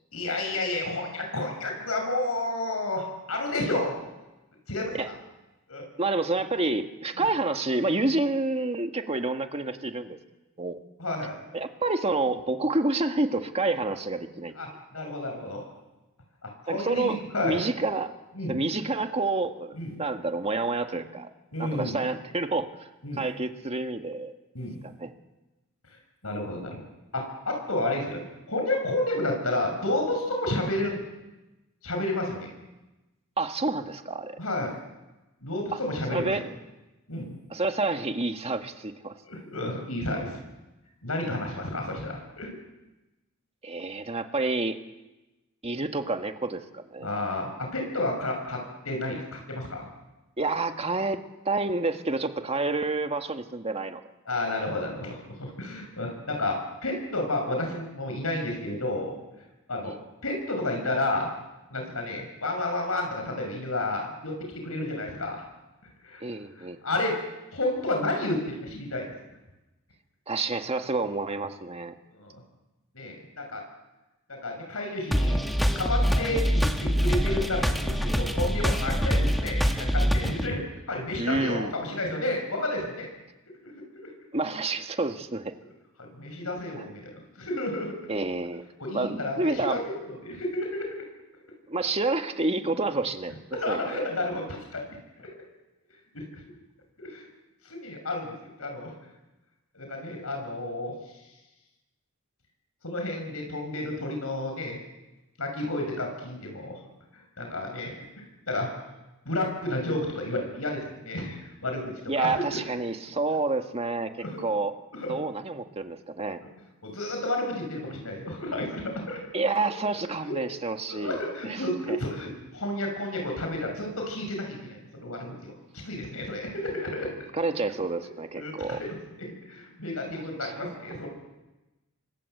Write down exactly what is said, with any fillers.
いやいやいや、翻訳はもうあるでしょう。違いますか？まあでもそのやっぱり深い話、まあ、友人結構いろんな国の人いるんですけど、はい、やっぱりその母国語じゃないと深い話ができない。あ、なるほどなるほど。あ、その身近な、はい、身近なこう、うん、なんだろう、モヤモヤというか、うん、なんとかしたいなっていうのを解決する意味でですかね。うんうん、なるほどなるほど。あ、あとはあれですよ。翻訳翻訳だったら動物とも喋る、喋れますよね。あ、そうなんですか、あれ。はい。動物とも喋れます。うん。それはさらにいいサービスついてます。うん、いいサービス。何と話しますか、そしたら。えー、でもやっぱり、犬とか猫ですかね。ああ、ペットはか飼ってない、飼ってますか？いやー、飼いたいんですけど、ちょっと飼える場所に住んでないので。ああ、なるほど、なるほど。なんか、ペット、まあ、私もいないんですけど、あの、ペットとかいたら、なんですかね、ワンワンワンワンとか、例えば犬が寄ってきてくれるじゃないですか。うんうん。あれ、本当は何言ってるか知りたいです。確かに、それはすごい思いますね。うん、ね、なんか、なんかね、飼い主にかまって言ってくれてるんだけど、とんでもないくらいですね。あれ、飯食べようかもしれないですよね。わかんないですよね。まあ、確かにそうですね。飯出せよみたいな。ええー。まあ、ルさん、まあ、知らなくていいことなのかもしれない。なるほど、確かに。常にあるんですよ。あの、なんかね、あの、その辺で飛んでる鳥のね、鳴き声とか聞いても、なんかね、だから、ブラックなジョークとか言われて嫌ですよね。悪口とか。いやー、確かにそうですね。結構、どう、何思ってるんですかね。もうずーっと悪口言ってるかもしれないよ。いやー、そうちょっと勘弁してほしい。翻訳こんにゃくを食べたらずっと聞いてなきゃいけない。その悪口を。きついですね、それ。疲れちゃいそうですね、結構。目が眠くなりますね。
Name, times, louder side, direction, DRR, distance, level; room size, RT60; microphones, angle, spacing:
voice 1, 0.1-3.9 4.7-5.2 5.7-5.9 7.1-7.2 11.0-11.4 14.6-15.6 16.4-17.6 18.4-18.6 19.7-19.9 21.5-22.0 23.0-23.2 24.5-24.8 26.2-26.8 27.1-31.0 31.8-32.5 34.4-34.8 35.4-36.3 37.1-37.3 39.3-40.4 41.0-42.6 47.0-49.9 54.3-59.1 59.7-60.0 60.2-61.3 61.7-65.4 65.8-66.2 66.6-67.2 67.5-69.0 72.1-72.4 72.9-73.6 74.3-75.4 75.7-83.1 83.6-84.1 86.0-87.9 88.8-91.0 93.5-94.9 95.2-95.3 96.1-96.5 97.0-97.3 97.6-98.9 99.7-100.9 102.8-104.8 105.4-106.8 107.4-108.1 108.5-108.8 109.3-112.6 114.2-114.4 114.9-115.1 116.8-119.2 120.2-120.4 120.9-125.5 125.8-127.1 128.3-131.1, left 2 dB, 80° left, 2 dB, 6.2 m, -31 dB
voice 2, 6.0-10.2 10.6-10.8 11.5-14.5 15.0-15.1 16.7-17.2 17.4-18.1 18.5-21.3 21.6-22.9 23.2-24.3 24.8-25.1 33.4-34.3 36.1-36.4 37.5-39.1 43.6-44.8 45.6-47.1 50.4-54.0 59.8-60.0 66.2-66.8 70.3-71.9 81.2-81.7 84.3-85.5 88.1-88.7 88.9-89.8 91.7-93.4 93.7-94.0 112.1-114.1 114.4-114.7 115.1-116.4 119.3-122.0 127.3-128.8 130.4-130.8, right 2 dB, 30° right, 7 dB, 1.7 m, -29 dB
sound 1, 75.1-80.5, equal, ahead, 1.7 m, -25 dB
29.0 x 25.0 x 8.0 m, 1.0 s
head